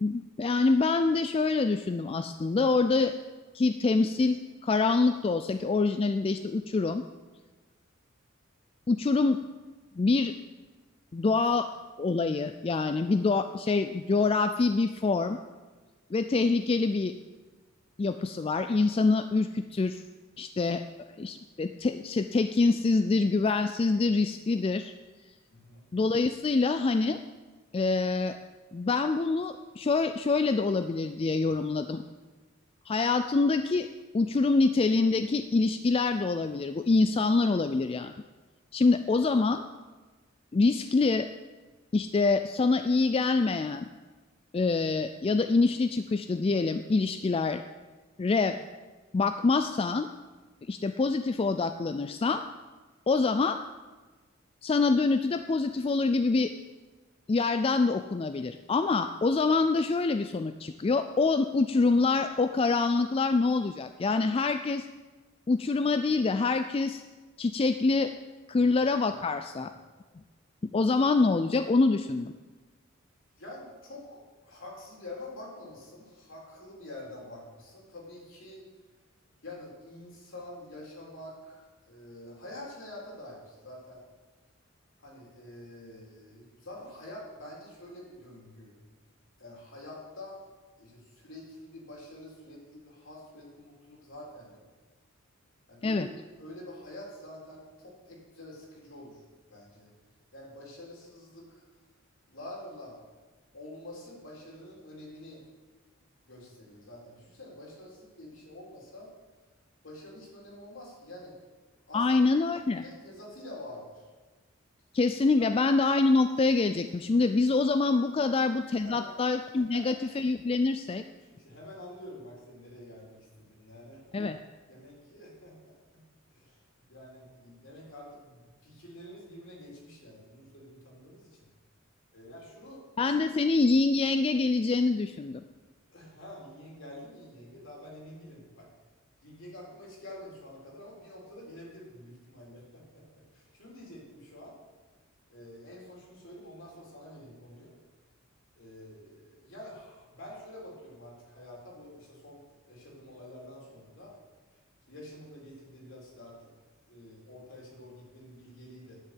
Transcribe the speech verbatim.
Yani ben de şöyle düşündüm aslında. Oradaki temsil karanlık da olsa ki orijinalinde işte uçurum. Uçurum bir doğa olayı, yani bir doğa, şey coğrafi bir form ve tehlikeli bir yapısı var. İnsanı ürkütür, işte, işte te, işte tekinsizdir, güvensizdir, risklidir. Dolayısıyla hani e, ben bunu şöyle, şöyle de olabilir diye yorumladım. Hayatındaki uçurum niteliğindeki ilişkiler de olabilir. Bu insanlar olabilir yani. Şimdi o zaman riskli, işte sana iyi gelmeyen e, ya da inişli çıkışlı diyelim ilişkilere bakmazsan, işte pozitife odaklanırsan, o zaman sana dönütü de pozitif olur gibi bir yerden de okunabilir. Ama o zaman da şöyle bir sonuç çıkıyor. O uçurumlar, o karanlıklar ne olacak? Yani herkes uçuruma değil de herkes çiçekli kırlara bakarsa o zaman ne olacak? Onu düşündüm. Yani çok haksız bir yerden bakmamışsın. Haklı bir yerden bakmışsın. Tabii ki yani insan, yaşamak, e, hayat hayata dair zaten. Hani e, zaten hayat bence şöyle bir döngü. Yani hayatta işte sürekli bir başarı, sürekli bir haz, sürekli bir mutluluk zaten yok. Yani evet. Öyle bir hayat zaten çok tek düze ve sıkıcı olur bence. Yani başarısızlıklarla olması başarının önemini gösteriyor zaten. Düşünsene, başarısızlık diye bir şey olmasa başarının hiçbir önemi olmaz ki. Yani aynen öyle. Ezatıyla vardır. Kesinlikle. Ben de aynı noktaya gelecektim. Şimdi biz o zaman bu kadar bu tezattaki negatife yüklenirsek. İşte hemen anlıyorum bak senin nereye gelmek istediğini yani. Evet. Demek ki yani demek ki artık fikirlerimiz birbirine geçmiş yani. Uzun süre bunu tanıdığımız için. Ee, yani şunu... Ben de senin yin yenge geleceğini düşündüm. Ha, yin yang geldi mi yin yenge? Daha ben emin değilim. Bak, yin yang aklıma hiç gelmedi şu ana kadar ama bir noktada gelebilirdi büyük ihtimalle. Şunu diyecektim şu an. Ee, en son şunu söyleyeyim, ondan sonra sana vereyim konuyu. Ee, yani ben şöyle bakıyorum artık hayata, bu işte son yaşadığım olaylardan sonra da yaşımın da getirdiği biraz işte artık e, orta yaşa doğru gitmenin bilgeliği de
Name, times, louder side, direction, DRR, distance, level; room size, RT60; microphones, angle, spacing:
voice 1, 0.0-3.1 3.5-7.0 8.9-9.4 10.0-10.3 11.1-11.7 12.0-15.4 16.1-17.1 18.0-20.0 20.4-20.8 21.2-24.9 25.9-27.2 27.7-28.4 28.7-32.0 32.9-33.9 34.1-38.1 38.7-39.6 40.5-41.3 41.9-43.9 44.5-47.6 48.2-48.6 49.1-50.1 50.7-52.4 53.1-53.6 54.6-56.5 57.3-64.9 65.5-67.0 67.4-68.1 68.5-69.7 70.7-72.3 95.8-96.1 111.9-112.8 114.9-121.0 124.1-124.4 133.0-135.4, left 3 dB, 25° left, 9 dB, 0.3 m, -25 dB
voice 2, 25.5-25.8 68.5-68.7 69.5-69.7 73.4-78.7 79.4-84.0 85.0-88.7 89.4-90.4 90.8-94.6 95.7-96.0 96.4-99.2 99.5-99.9 100.3-101.6 102.3-103.0 103.5-105.4 106.3-109.1 109.8-111.3 111.9-112.1 112.5-114.1 115.4-115.5 118.2-118.3 118.8-119.1 119.6-119.9 121.2-124.3 124.7-126.0 126.3-126.6 126.9-131.5 132.1-132.8 135.9-138.7 139.2-143.0 143.3-144.5 145.3-147.7 148.6-152.4 152.7-154.1 154.9-156.4 156.9-159.0, left 1 dB, 65° left, -3 dB, 4.0 m, -47 dB
10.5 x 6.6 x 8.5 m, 1.3 s
head